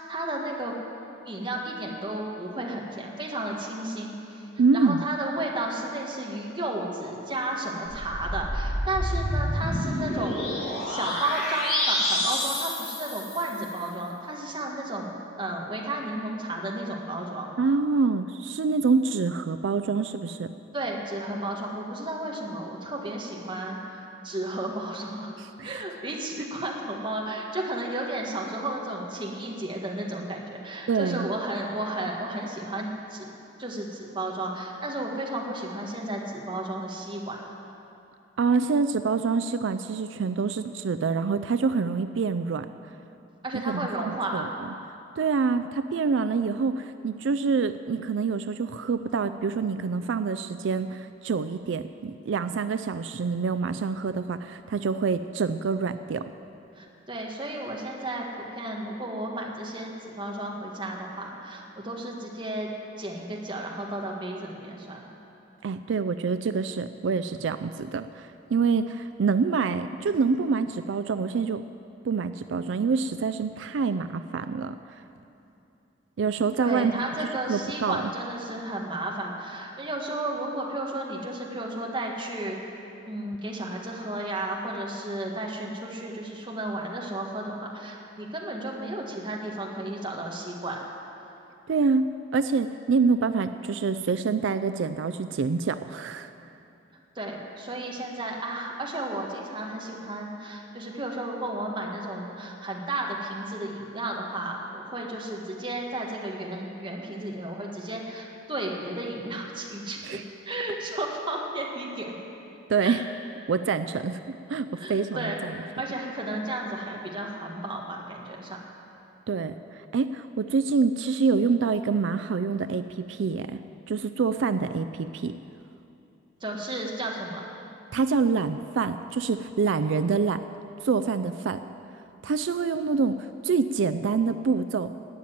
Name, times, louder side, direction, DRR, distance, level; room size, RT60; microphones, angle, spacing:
voice 1, 0.1-0.8 1.3-4.5 4.7-17.5 20.7-25.3 25.6-33.2 33.6-37.4 43.4-44.4 56.8-62.7 63.0-65.2 76.6-82.6 83.1-90.8 97.2-110.2 110.5-112.1 112.8-113.0 114.8-118.6 126.4-127.4, right 1 dB, 25° right, -1 dB, 1.6 m, -33 dB
voice 2, 4.6-5.0 17.6-20.5 25.4-25.8 30.9-31.3 38.4-42.7 43.7-44.5 45.2-56.3 65.6-71.6 72.0-74.7 76.2-76.9 77.5-78.0 91.7-92.1 92.3-96.3 110.0-110.2 112.7-113.0 113.5-115.6 119.3-123.6 123.9-125.4 127.9-130.4 130.8-131.6 132.2-134.9, right 5 dB, 80° right, 11 dB, 0.4 m, -26 dB
sound 1, 7.8-13.7, left 1 dB, 50° left, 2.9 m, -28 dB
12.5 x 8.7 x 9.3 m, 2.8 s
head